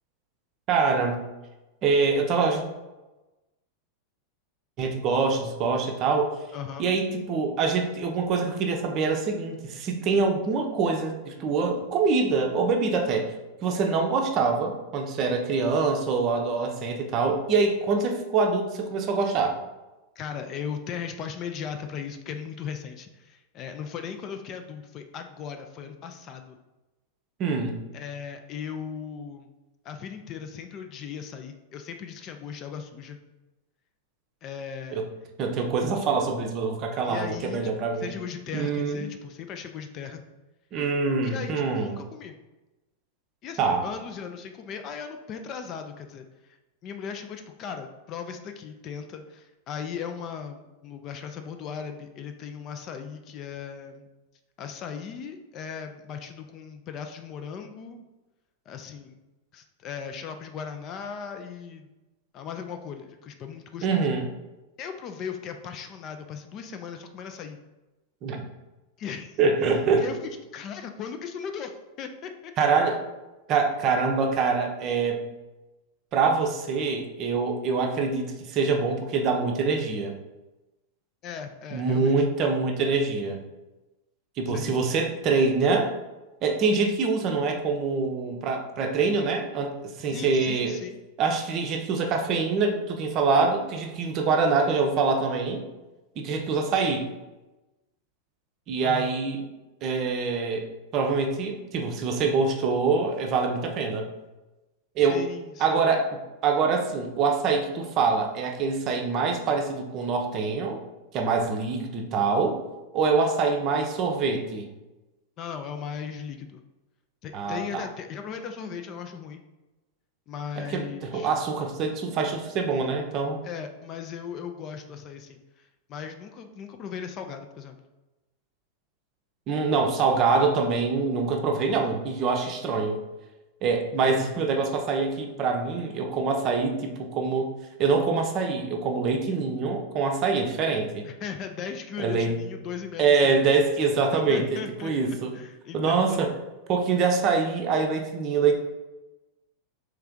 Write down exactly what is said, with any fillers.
Cara, é, eu tava. A gente gosta, desgosta e tal. E Aham. aí, tipo, a gente. Alguma coisa que eu queria saber era a seguinte: se tem alguma coisa de tua comida, ou bebida até, que você não gostava quando você era criança ou adolescente e tal. E aí, quando você ficou adulto, você começou a gostar. Cara, eu tenho a resposta imediata pra isso, porque é muito recente. É, não foi nem quando eu fiquei adulto, foi agora, foi ano passado. Hum, É, eu. A vida inteira sempre odiei açaí. Eu sempre disse que tinha gosto de água suja. É, eu, eu tenho coisas a falar sobre isso, mas eu vou ficar e calado, que é aí, melhor tipo, pra sempre tinha mim. gosto de terra, quer dizer, Hum, tipo, sempre achei gosto de terra. E hum, aí, tipo, nunca hum. comi. E assim, Tá. anos e anos sem comer. Aí, ano retrasado, quer dizer. Minha mulher chegou, tipo, cara, prova esse daqui, tenta. Aí é uma. No, acho que é Sabor do Árabe, ele tem um açaí que é. Açaí é batido com um pedaço de morango, assim, é, xarope de guaraná e ah, mais alguma coisa. Que, tipo, é muito gostoso. Uhum. Eu provei, eu fiquei apaixonado. Eu passei duas semanas só comendo açaí. E, e aí eu fiquei tipo, caraca, quando que isso mudou? Caralho, ca- caramba, cara, é, pra você, eu, eu acredito que seja bom porque dá muita energia. É, é, realmente. Muita, muita energia. Tipo, se Sim. você treina. É, tem gente que usa, não é? Como pra- pré-treino, né? An- Sem Sim, sim, sim. ser. Acho que tem gente que usa cafeína, que tu tem falado. Tem gente que usa guaraná, que eu já ouvi falar também. E tem gente que usa açaí. E Uhum. aí, é, provavelmente, tipo, se você gostou, é, vale muito a pena. Eu. Sim, sim. Agora, agora sim, o açaí que tu fala é aquele açaí mais parecido com o nortenho, que é mais líquido e tal. Ou é o açaí mais sorvete? Não, não, é o mais líquido. Tem, Ah, tem, tá. até- tem- já provei até sorvete, eu não acho ruim. É porque o Mas. açúcar isso faz tudo ser bom, né? Então. É, mas eu, eu gosto do açaí, sim. Mas nunca, nunca provei ele salgado, por exemplo. hum, Não, salgado também nunca provei, não. E eu acho estranho. É, mas o negócio com açaí é que, pra mim, eu como açaí, tipo, como. Eu não como açaí, eu como leite ninho com açaí, é diferente. dez quilos É, de leite ninho, leite, dois e meio de é açaí. dez exatamente, é tipo isso. Entendo. Nossa, um pouquinho de açaí, aí leite ninho, leite.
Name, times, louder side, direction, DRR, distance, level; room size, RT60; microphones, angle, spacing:
voice 1, 0.7-1.2 1.8-2.6 4.8-6.3 6.8-13.3 13.6-19.5 27.4-27.8 34.9-35.1 35.4-38.1 38.5-39.1 40.7-42.0 43.6-43.8 63.8-64.3 68.2-68.4 69.4-70.1 72.6-73.0 73.5-75.2 76.1-80.1 81.7-83.4 84.4-85.9 86.4-90.8 91.2-95.6 96.2-97.1 98.7-99.4 99.8-104.1 105.0-105.2 105.6-110.8 111.1-112.6 112.9-114.7 117.3-117.8 120.6-123.4 129.5-133.0 133.6-137.5 137.8-141.1 142.0-142.4 143.0-145.4 145.7-146.3 146.7-148.6, right 4 dB, 35° right, 3 dB, 0.6 m, -25 dB
voice 2, 6.5-6.8 20.2-26.6 27.9-29.5 29.8-33.2 34.4-35.0 37.0-37.6 38.0-40.2 41.2-42.3 43.4-54.1 54.6-58.0 58.7-59.2 59.5-61.9 62.3-64.0 64.8-67.6 69.0-69.4 70.0-70.2 70.5-72.5 81.2-82.2 84.5-84.7 90.1-91.0 98.8-99.2 105.0-105.9 115.4-116.6 117.2-119.4 120.3-121.3 123.4-127.8 141.0-143.5 144.1-146.2, left 7 dB, 35° left, 6 dB, 0.4 m, -37 dB
3.3 x 3.3 x 3.6 m, 1.1 s
figure-of-eight pair, 90°, 0 cm